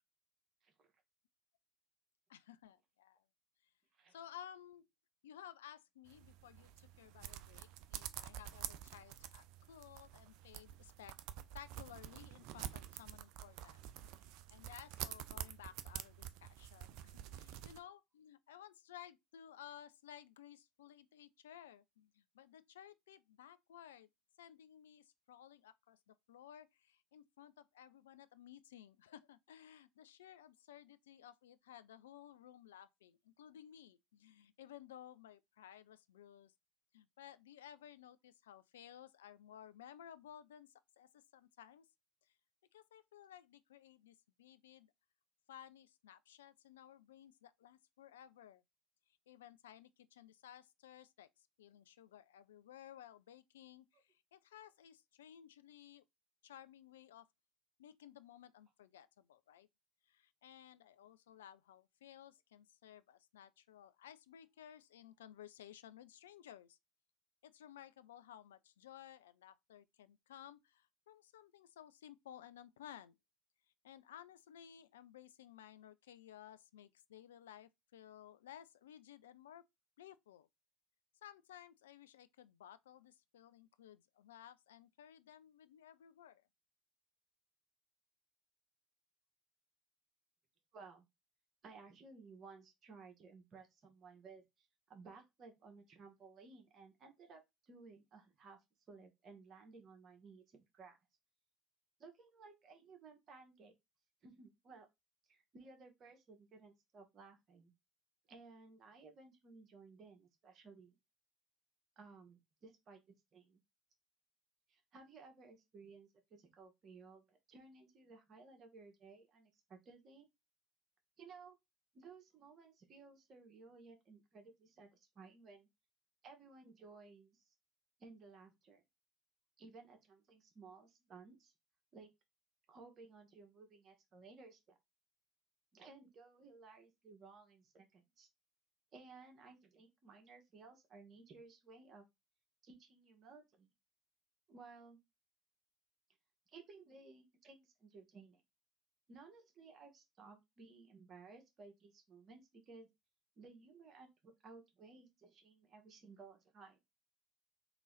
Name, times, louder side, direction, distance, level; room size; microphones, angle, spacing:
voice 1, 2.3-3.2 4.1-4.8 5.2-11.1 11.5-13.8 14.5-24.1 24.4-36.5 36.9-40.7 41.0-41.9 42.7-44.9 45.5-48.6 49.3-51.3 51.6-56.0 56.4-57.3 57.8-59.7 60.1-66.8 67.4-73.2 73.8-79.6 80.0-80.5 81.2-86.4, left 10 dB, 75° left, 0.3 m, -57 dB
sound 1, 6.1-17.8, right 12 dB, 60° right, 0.4 m, -49 dB
voice 2, 90.7-91.1 91.6-98.6 98.9-101.0 102.0-103.7 104.2-104.9 105.3-107.7 108.3-111.0 111.9-113.6 114.7-120.3 121.2-121.6 121.9-124.9 125.1-125.7 126.2-127.5 128.0-128.8 129.6-131.5 131.9-132.1 132.7-134.8 135.7-138.3 138.9-142.0 142.6-143.7 144.5-145.0 146.5-148.4 149.1-152.9 153.4-156.8, right 4 dB, 40° right, 1.6 m, -58 dB
3.8 x 3.0 x 3.9 m
figure-of-eight pair, 65°, 0 cm